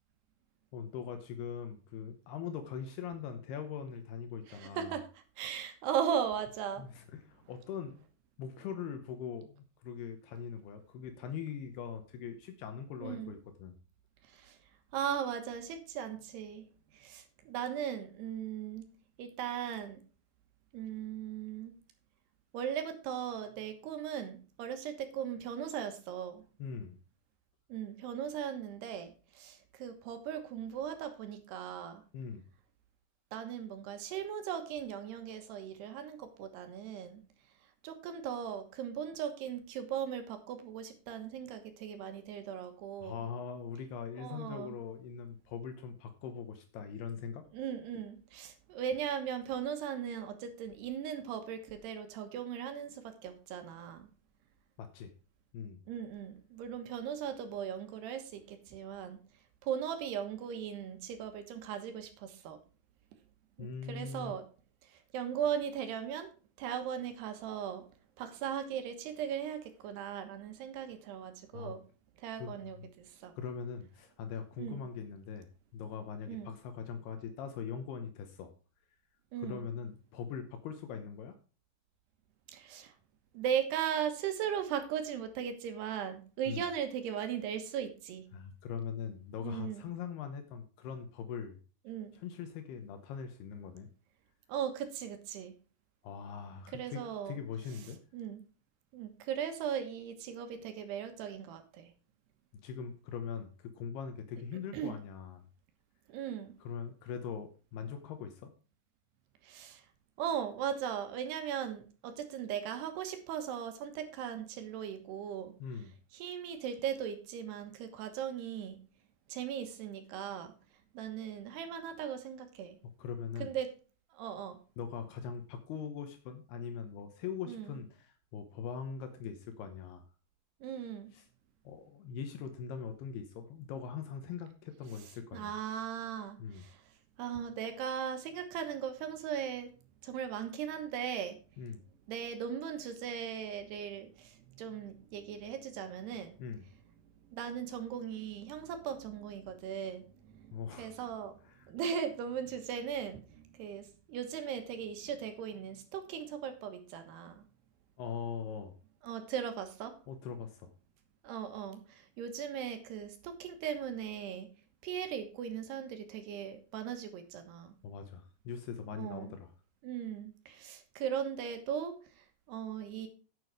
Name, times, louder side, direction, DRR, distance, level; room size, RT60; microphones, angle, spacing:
voice 1, 0.7-4.9 6.8-8.0 8.4-13.8 26.6-27.0 32.1-32.4 43.0-47.5 54.8-55.1 55.5-55.8 63.6-64.3 71.5-71.7 72.3-72.7 73.4-78.5 79.4-81.4 86.5-86.7 88.3-91.6 92.1-93.9 96.0-98.0 102.6-105.4 106.6-108.5 115.6-115.9 123.0-123.5 124.8-130.0 131.1-131.3 131.6-135.5 136.4-136.6 141.6-141.8 146.4-146.7 150.5-150.9 151.4-151.7 158.0-158.7 160.1-160.7 167.8-169.5, left 7 dB, 80° left, 7 dB, 2.8 m, -41 dB
voice 2, 4.5-5.1 5.4-6.9 13.0-13.3 14.3-14.6 14.9-16.6 16.9-18.9 19.2-20.0 20.7-21.7 22.5-26.4 27.7-32.0 33.3-37.2 37.8-43.1 44.2-44.7 47.5-54.1 55.9-59.2 59.6-62.6 63.6-64.4 64.9-66.3 66.6-67.9 68.2-71.8 72.2-73.4 74.6-74.8 76.3-76.5 79.3-79.7 82.5-82.9 83.3-88.3 89.4-89.8 91.9-92.1 94.5-95.5 96.7-97.4 98.1-98.4 98.9-101.9 104.7-104.9 106.1-106.5 109.4-109.8 110.2-115.5 116.1-118.8 119.3-120.5 120.9-122.8 123.4-123.7 124.1-124.6 127.5-127.7 130.6-131.1 135.3-136.8 137.2-139.7 140.0-141.4 142.1-146.4 147.3-151.3 151.7-157.4 159.0-160.0 161.2-164.5 164.8-167.7 169.0-169.3 169.8-173.1, right 8 dB, 75° right, 7 dB, 3.4 m, -38 dB
9.7 x 8.0 x 4.7 m, 0.37 s
omnidirectional pair, 4.9 m